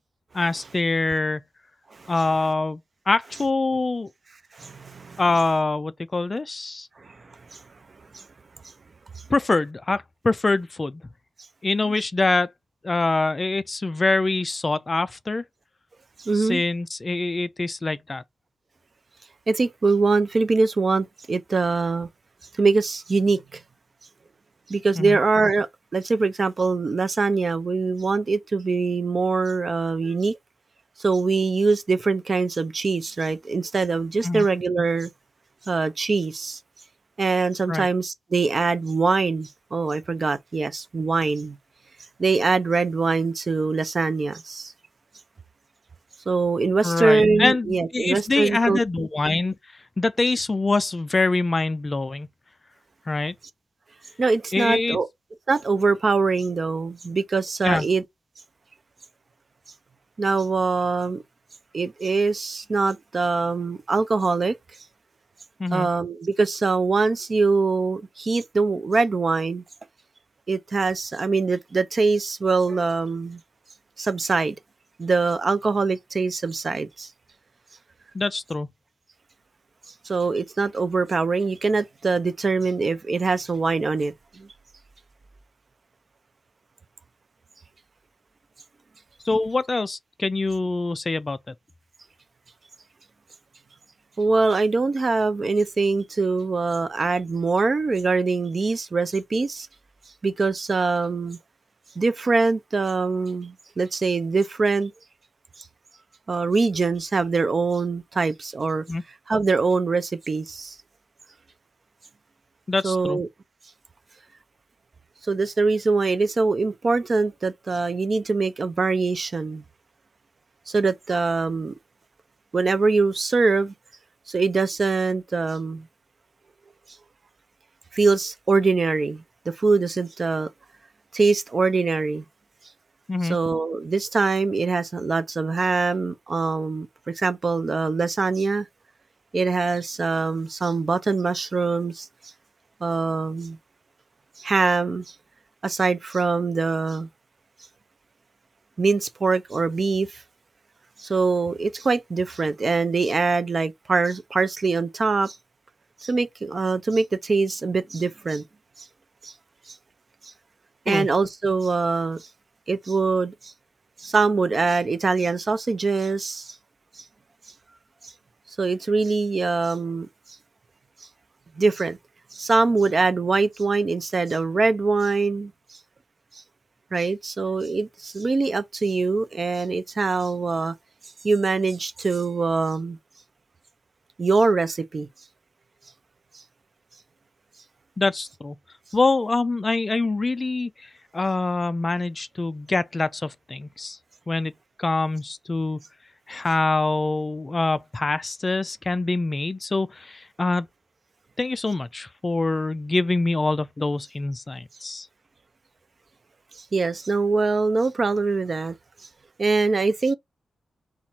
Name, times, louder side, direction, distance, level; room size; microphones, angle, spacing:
voice 1, 0.3-1.4 2.1-2.8 3.1-4.1 5.2-6.9 9.3-11.0 11.6-12.5 12.8-15.4 16.3-18.2 25.0-25.2 34.2-34.5 37.7-37.9 46.8-49.6 50.0-52.3 53.1-53.4 54.5-55.0 57.6-57.9 65.6-65.9 78.1-78.7 89.2-91.5 108.9-109.0 112.7-113.2 133.1-133.4 160.9-161.1 188.0-188.6 188.9-194.0 194.3-194.5 194.8-195.8 196.3-200.7 201.4-205.1, left 3 dB, 30° left, 0.3 m, -24 dB
voice 2, 4.5-5.2 7.0-7.6 8.1-8.3 16.2-16.6 19.5-22.1 22.6-23.6 24.7-25.7 25.9-30.3 31.0-35.1 35.7-36.6 37.2-41.6 42.2-44.7 46.3-49.1 54.2-55.1 55.5-58.0 60.2-61.2 61.7-64.6 65.7-69.6 70.5-73.4 74.0-74.6 75.0-77.1 80.0-84.5 94.2-99.7 100.2-101.4 102.0-104.9 106.3-108.8 109.3-110.8 112.8-113.3 115.3-119.6 120.7-121.7 122.5-123.7 124.3-125.9 127.9-130.5 131.1-132.2 133.3-138.7 139.3-142.1 142.8-143.6 144.4-145.1 145.6-147.1 148.8-150.2 151.0-155.3 156.0-158.4 158.8-158.9 159.2-159.3 159.7-159.8 160.2-160.3 160.9-162.3 162.7-163.5 164.0-166.6 167.0-167.1 168.0-168.1 168.6-170.1 171.6-172.0 172.3-175.8 176.3-176.4 176.9-180.7 181.2-183.0 184.2-185.1 206.6-208.7 209.4-210.1, right 4 dB, 40° right, 0.5 m, -23 dB
4.1 x 2.4 x 4.3 m
wide cardioid pair, 125°, 0 cm